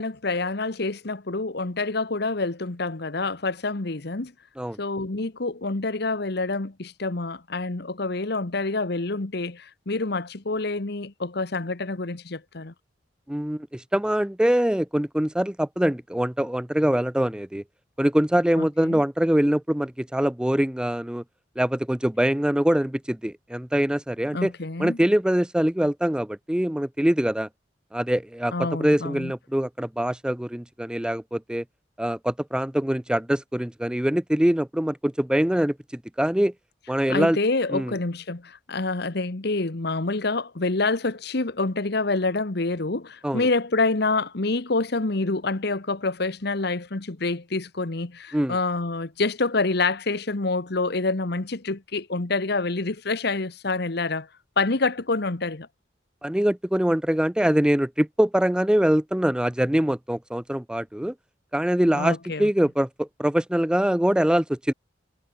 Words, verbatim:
మనకు ప్రయాణాలు చేసినప్పుడు ఒంటరిగా కూడా వెళ్తుంటాం గదా! For some reasons. అవును. సో, మీకు ఒంటరిగా వెళ్ళడం ఇష్టమా? అండ్ ఒకవేళ ఒంటరిగా వెళ్ళుంటే మీరు మర్చిపోలేని ఒక సంఘటన గురించి చెప్తారా? హ్మ్. ఇష్టమా అంటే కొన్ని కొన్ని సార్లు తప్పదండి. ఒంట ఒంటరిగా వెళ్ళడం అనేది. కొన్ని కొన్ని సార్లు ఓకే. ఏమవుతదంటే ఒంటరిగా వెళ్ళినప్పుడు మనకి చాలా బోరింగ్‌గాను, లేపోతే కొంచెం భయంగాను గూడా అనిపిచ్చిద్ది. ఎంతైనా సరే. అంటే ఓకే. మనకు తెలియని ప్రదేశాలకి వెళ్తాం గాబట్టి మనకు తెలీదు గదా! అదే ఆ కొత్త అవును. అవును. ప్రదేశంకెళ్ళినప్పుడు అక్కడ భాష గురించి కానీ, లేకపోతే ఆహ్, కొత్త ప్రాంతం గురించి, అడ్రెస్ గురించి కానీ ఇవన్నీ తెలియనప్పుడు మనకు కొంచెం భయంగానే అనిపిచ్చిద్ది. కానీ మనం అయితే ఎళ్ళాల్సి హ్మ్. ఒక్క నిమిషం. ఆహ్, అదేంటి మామూలుగా వెళ్ళాల్సొచ్చి ఒంటరిగా వెళ్ళడం వేరు. అవును. మీరెప్పుడైనా మీకోసం మీరు అంటే ఒక ప్రొఫెషనల్ లైఫ్ నుంచి బ్రేక్ తీసుకొని హ్మ్. ఆహ్, జస్ట్ ఒక రిలాక్సేషన్ మోడ్‌లో ఏదైనా మంచి ట్రిప్‌కి ఒంటరిగా వెళ్లి రిఫ్రెష్ అయ్యొస్తా అని ఎళ్లారా? పని కట్టుకొని ఒంటరిగా. పని గట్టుకొని ఒంటరిగా అంటే అది నేను ట్రిప్ పరంగానే వెళ్తున్నాను. ఆ జర్నీ మొత్తం ఒక సంవత్సరం పాటు. కానీ అది ఓకే. లాస్ట్‌కి ఓకే. ప్రొఫ్ ప్రొఫెషనల్‌గా గూడా ఎళ్ళాల్సొచ్చింది.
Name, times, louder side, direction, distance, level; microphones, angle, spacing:
voice 1, 0.0-4.3 4.8-12.7 18.6-19.0 24.3-25.0 28.5-29.3 37.1-54.3 54.6-55.7 61.9-62.5, left 3 dB, 60° left, 1.3 m, -27 dB
voice 2, 13.3-17.6 18.0-21.2 21.6-24.5 24.8-27.5 27.9-31.6 32.0-36.5 36.9-37.4 37.7-37.9 43.2-43.5 48.3-48.6 56.2-61.1 61.5-64.7, equal, 5° right, 0.4 m, -23 dB
head